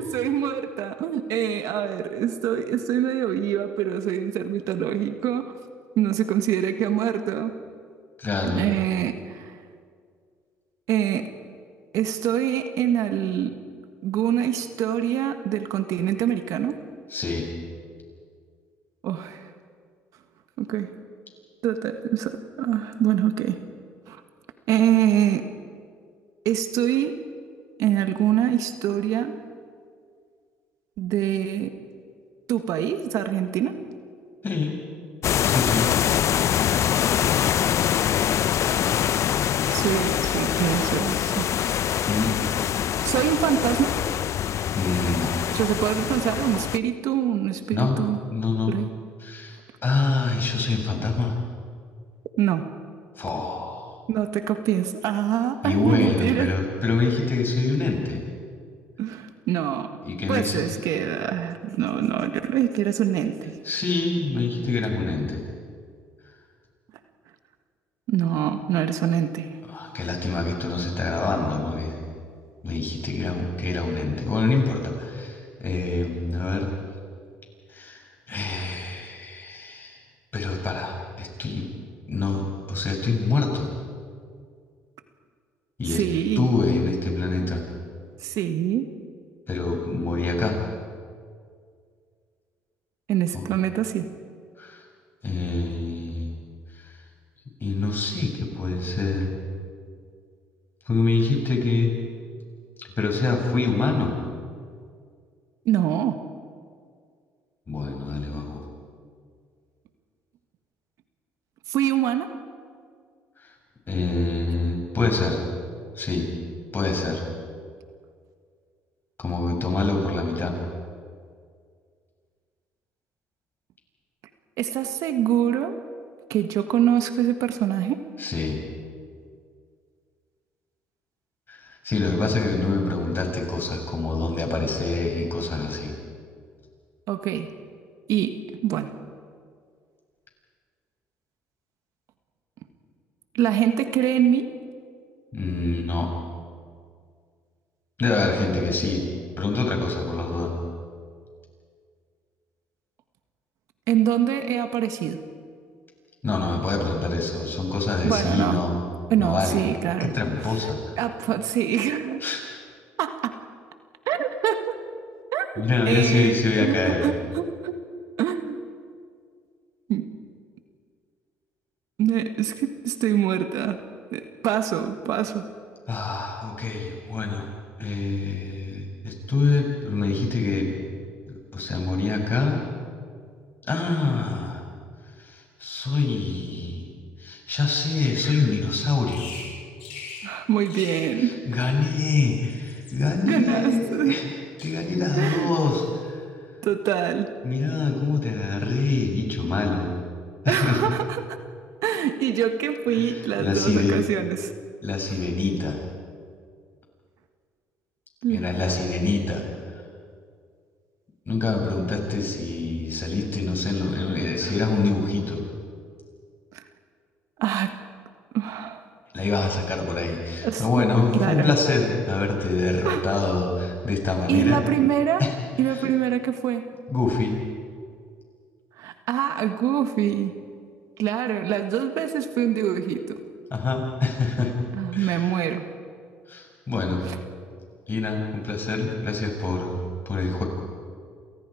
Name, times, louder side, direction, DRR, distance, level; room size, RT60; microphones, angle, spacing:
voice 1, 0.0-5.5 6.0-7.5 8.4-9.6 10.9-11.3 11.9-13.6 14.0-16.8 19.0-19.4 20.6-20.9 21.6-23.6 24.1-24.2 24.7-25.4 26.4-27.2 27.8-29.3 31.0-31.7 32.5-33.8 39.7-41.5 43.0-44.0 45.5-48.2 48.7-48.9 52.4-52.7 54.1-56.5 59.0-59.9 60.3-63.6 68.1-69.5 85.9-86.5 88.2-88.9 93.1-94.1 105.6-106.2 111.7-112.4 124.6-125.8 126.3-128.0 137.1-137.5 138.1-138.9 143.3-144.6 153.9-155.2 158.0-158.6 159.1-160.1 161.0-162.2 163.0-163.4 164.1-164.8 165.3-167.8 168.2-168.6 169.9-170.2 172.0-173.8 174.1-175.4 190.2-191.4 193.2-194.1 195.1-195.5 196.6-197.3 200.5-201.4 201.8-204.5 208.2-208.8 214.4-214.5 216.5-216.6 217.4-217.8 218.3-218.8 220.4-220.6 221.2-221.6 222.8-223.0 224.3-225.2 225.6-226.7 228.8-230.3 231.0-233.1 234.7-235.7 237.1-237.2, right 10 dB, 70° right, 8 dB, 1.6 m, -24 dB
voice 2, 8.2-8.6 17.1-17.5 34.4-34.7 35.4-35.9 42.1-42.3 44.7-45.3 47.7-48.0 48.3-48.7 49.2-51.4 53.2-53.9 55.6-58.2 60.1-60.6 63.6-65.4 69.7-72.0 72.6-76.7 77.7-80.0 80.3-81.7 82.1-83.7 85.8-86.0 86.4-87.6 89.5-90.6 93.3-93.4 94.6-94.8 95.2-96.3 96.7-96.9 97.6-99.3 100.9-101.9 103.0-104.1 107.7-108.6 113.9-115.4 115.9-116.3 116.7-117.2 119.2-120.5 128.2-128.6 131.5-135.9 145.3-146.1 148.0-149.0 149.4-150.5 156.2-158.7 159.2-159.6 160.0-161.0 162.2-162.4 165.6-167.1 175.9-177.5 177.8-180.8 181.3-182.6 183.6-184.6 185.2-186.9 187.2-189.3 191.1-194.3 194.6-196.2 197.4-199.9 200.4-200.8 202.9-204.0 204.8-205.8 208.3-209.4 211.3-215.4 219.1-224.6 225.2-225.3 225.7-225.8 226.9-227.3 233.5-234.5 234.9-235.4 236.3-237.0 237.9-240.4, left 3 dB, 35° left, 1 dB, 7.5 m, -25 dB
sound 1, 35.2-46.8, left 10 dB, 55° left, 0.6 m, -24 dB
Bird vocalization bird call bird song, 188.1-188.4 189.1-189.5 189.8-190.3 190.6-191.1 192.1-193.1 193.9-194.3 194.6-195.1 195.5-195.9, left 5 dB, 90° left, 7.0 m, -41 dB
28.5 x 28.0 x 5.1 m, 2.1 s
hypercardioid pair, 60°, 6 cm